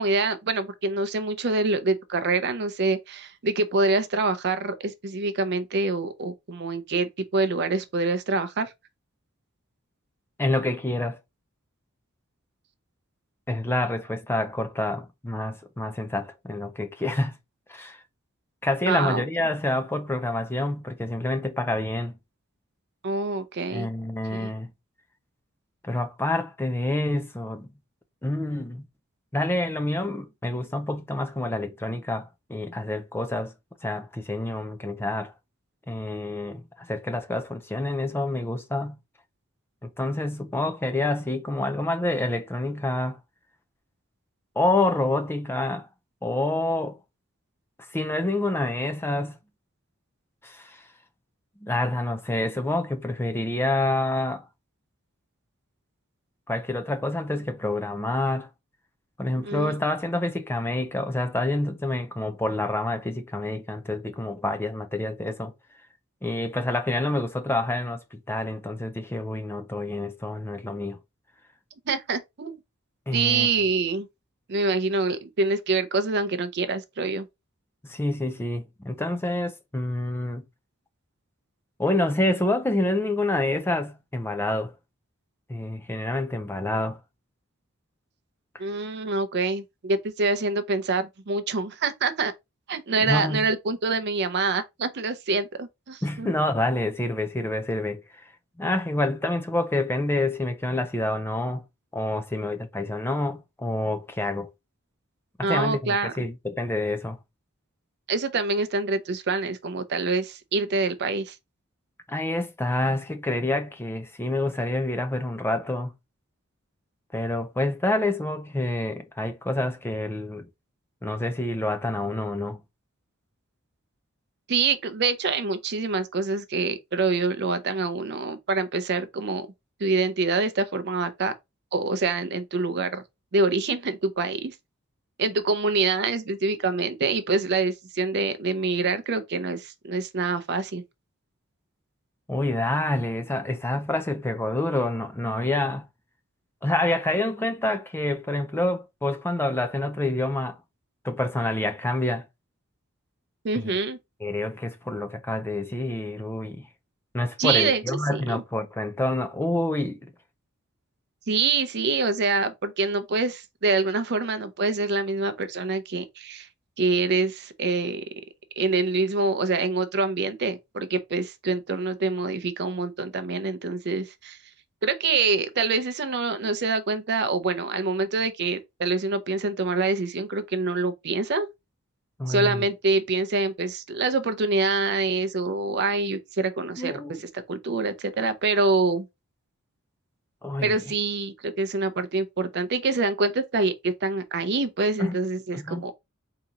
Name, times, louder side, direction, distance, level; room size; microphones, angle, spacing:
voice 1, 0.0-8.7 18.9-19.2 23.0-23.9 24.3-24.5 59.4-59.7 71.9-72.6 73.1-74.1 74.5-77.3 88.6-92.3 92.7-96.3 105.4-106.1 108.1-111.3 124.5-129.5 129.8-131.3 131.7-133.0 133.3-134.5 135.2-140.8 153.4-154.0 157.4-157.8 158.1-158.4 161.3-166.5 166.8-168.0 168.6-174.4 174.8-181.5 182.3-186.9 187.5-189.1 190.6-195.9, right 3 dB, 55° right, 0.6 m, -25 dB
voice 2, 10.4-11.2 13.5-17.4 17.7-18.0 18.6-22.1 23.7-24.7 25.8-27.7 28.2-28.9 29.3-33.5 33.8-35.3 35.9-39.0 39.8-43.2 44.6-45.9 46.2-47.0 47.9-49.4 50.4-50.8 51.6-54.5 56.5-58.5 59.2-65.5 66.2-71.0 73.1-73.5 77.8-80.5 81.8-84.7 85.5-87.0 88.5-88.6 93.1-93.5 96.0-98.3 98.6-101.6 101.9-104.5 105.4-107.2 112.1-115.9 117.1-120.5 121.0-122.6 142.3-145.9 146.6-150.6 151.0-152.3 153.6-153.8 154.2-156.7 157.1-160.1 182.2-182.6 186.8-187.2 190.4-190.9 195.0-195.1 195.5-195.9, left 2 dB, 10° left, 0.4 m, -27 dB
4.2 x 2.8 x 3.7 m
head